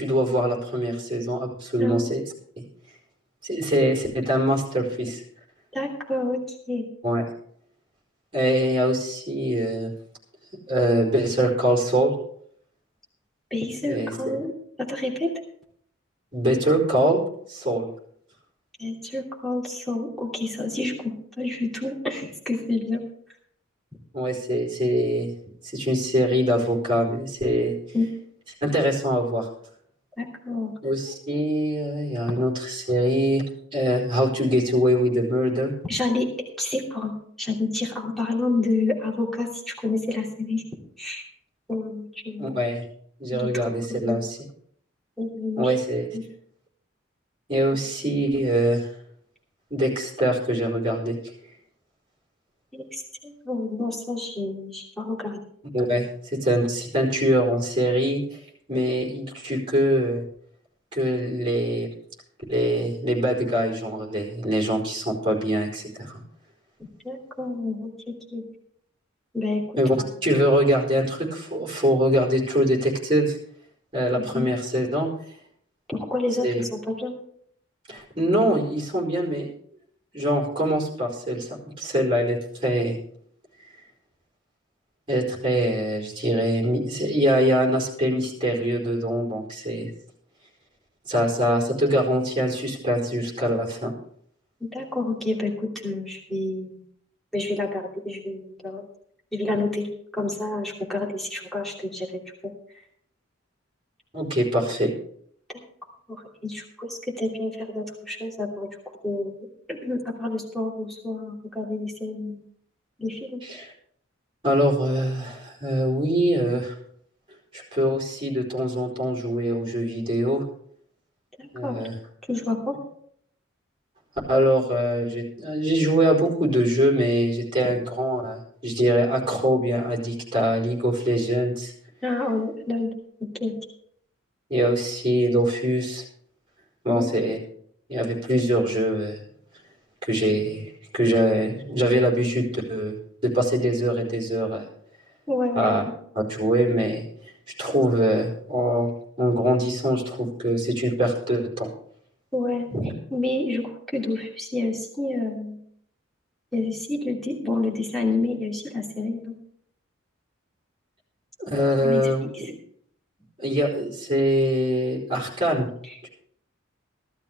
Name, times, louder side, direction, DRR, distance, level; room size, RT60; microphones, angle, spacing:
voice 1, 0.0-2.2 2.6-2.7 3.4-5.2 7.0-7.2 8.3-9.9 10.5-12.1 13.8-14.1 16.3-17.2 17.5-17.9 24.1-25.3 25.7-27.7 28.6-29.5 30.8-33.4 33.7-35.7 42.4-42.8 43.2-44.4 45.6-46.1 47.5-48.9 49.7-51.2 55.7-58.4 58.7-60.2 60.9-61.9 62.5-66.2 69.8-69.9 70.2-73.4 73.9-75.1 76.4-76.6 77.9-79.5 80.1-83.0 85.1-89.9 91.1-93.9 104.1-104.9 113.4-113.7 114.4-116.7 117.5-120.4 121.5-121.9 124.3-131.7 134.5-136.0 136.8-137.4 137.9-139.2 140.0-143.0 143.2-144.7 145.5-145.8 146.1-147.1 147.6-151.7 152.7-152.9 161.4-162.5 163.4-165.7 166.0-166.1, equal, 25° right, -1 dB, 4.4 m, -23 dB
voice 2, 1.8-2.1 5.7-6.4 6.7-6.9 13.5-14.5 14.9-15.3 18.8-23.0 27.9-28.1 30.2-30.7 35.9-36.3 36.6-37.1 37.4-40.6 41.0-41.3 41.7-42.6 43.4-43.5 43.9-44.2 45.2-45.7 46.1-46.2 52.7-55.4 67.0-68.4 69.3-69.6 74.1-74.5 75.9-76.5 76.9-77.2 94.7-96.8 97.3-98.9 99.3-99.9 100.1-102.2 106.4-108.7 109.0-109.3 109.7-112.4 113.0-113.4 121.4-121.8 122.3-122.8 132.0-132.9 133.4-133.5 136.9-137.3 145.3-145.9 152.3-152.7 153.1-155.6 156.5-159.3 161.8-162.3, left 2 dB, ahead, -4 dB, 2.9 m, -28 dB
15.5 x 13.0 x 3.6 m, 0.64 s
head